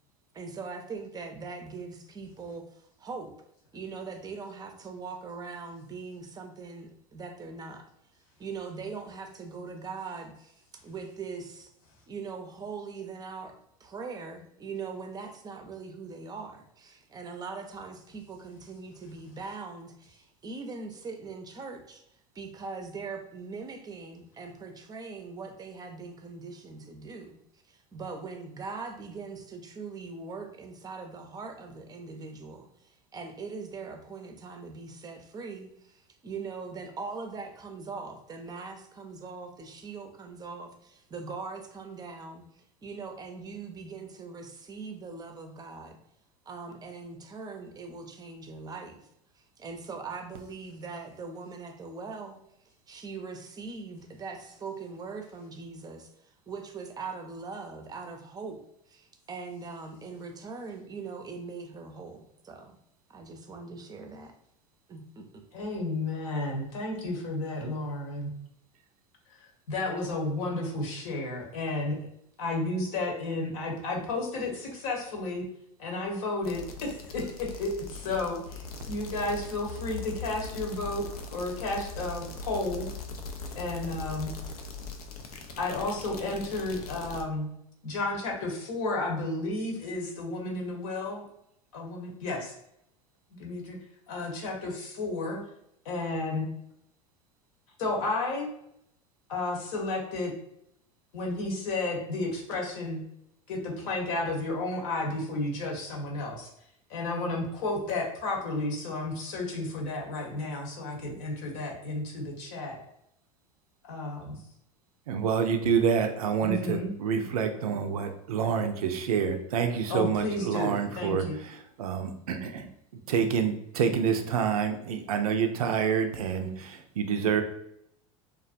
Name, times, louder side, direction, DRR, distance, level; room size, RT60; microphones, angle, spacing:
voice 1, 0.3-3.3 3.7-7.9 8.4-11.7 12.1-13.5 13.8-22.0 22.3-27.4 27.7-46.0 46.5-49.1 49.6-52.4 52.9-58.6 58.9-62.8 63.1-64.3 64.9-65.4, right 4 dB, 20° right, 4 dB, 0.5 m, -41 dB
voice 2, 65.5-68.3 69.7-72.0 72.4-75.4 75.8-82.9 83.5-84.3 85.6-87.5 87.8-91.3 91.7-92.5 93.4-93.8 94.1-95.4 95.8-96.5 97.8-98.5 99.3-100.3 101.1-103.0 103.5-106.5 106.9-112.8 113.8-114.4 116.4-116.9 119.9-121.4, left 2 dB, 65° left, -1 dB, 0.9 m, -32 dB
sound 1, 76.4-87.2, left 3 dB, 90° left, 0.4 m, -40 dB
voice 3, 115.1-122.7 123.1-127.4, right 7 dB, 80° right, 7 dB, 0.4 m, -27 dB
2.4 x 2.1 x 2.5 m, 0.76 s
hypercardioid pair, 85°, 18 cm